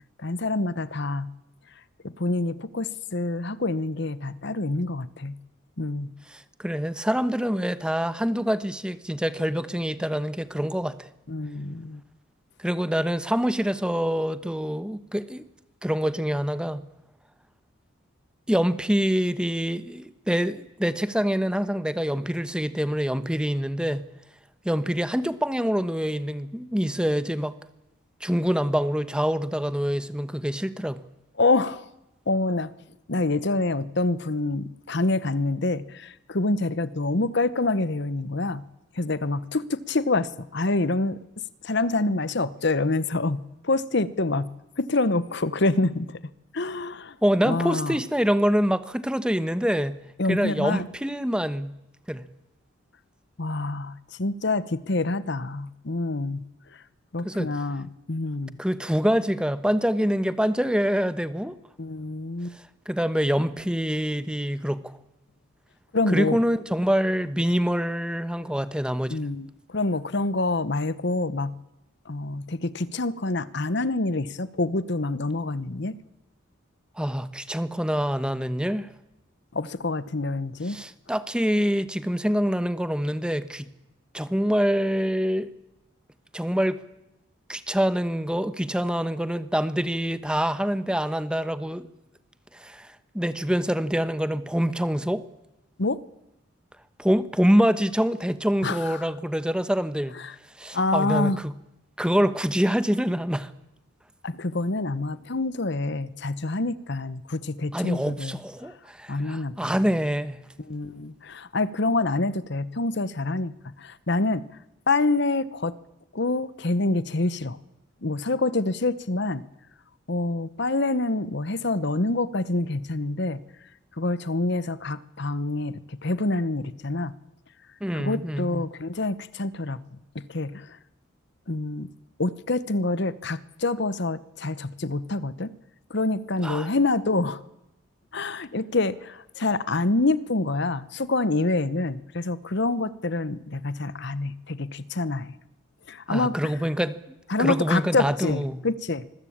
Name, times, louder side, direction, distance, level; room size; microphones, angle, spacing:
voice 1, 0.2-1.3 2.0-5.4 5.8-6.1 11.3-12.0 31.4-31.9 32.3-32.7 33.1-38.6 39.0-41.2 41.6-44.5 44.8-46.2 46.5-47.2 47.4-48.0 50.2-50.9 53.4-56.4 57.1-58.6 61.8-62.6 65.9-66.4 69.1-71.5 72.1-76.0 79.5-80.8 95.8-96.0 98.6-99.1 100.2-100.3 100.7-101.4 104.2-108.7 109.1-109.8 110.7-114.5 114.9-115.7 116.1-117.6 118.0-119.4 120.1-123.4 124.0-127.1 127.9-130.8 131.5-131.9 132.2-135.5 135.9-137.4 138.1-145.3 145.9-146.5 147.3-149.0, left 2 dB, 55° left, 1.0 m, -26 dB
voice 2, 6.3-11.1 12.6-15.4 15.8-16.8 18.5-24.0 24.6-27.5 28.2-31.0 47.2-50.0 50.3-51.7 52.1-52.2 57.2-57.5 58.6-61.6 62.5-64.8 66.1-69.2 77.0-78.9 80.7-83.7 84.1-85.5 86.3-86.8 87.5-91.9 92.5-95.2 97.0-100.2 100.6-101.5 102.0-103.5 107.7-110.4 127.8-128.6 136.4-136.7 146.1-147.0 147.4-148.6, equal, 5° right, 1.0 m, -25 dB
26.0 x 21.0 x 8.7 m
head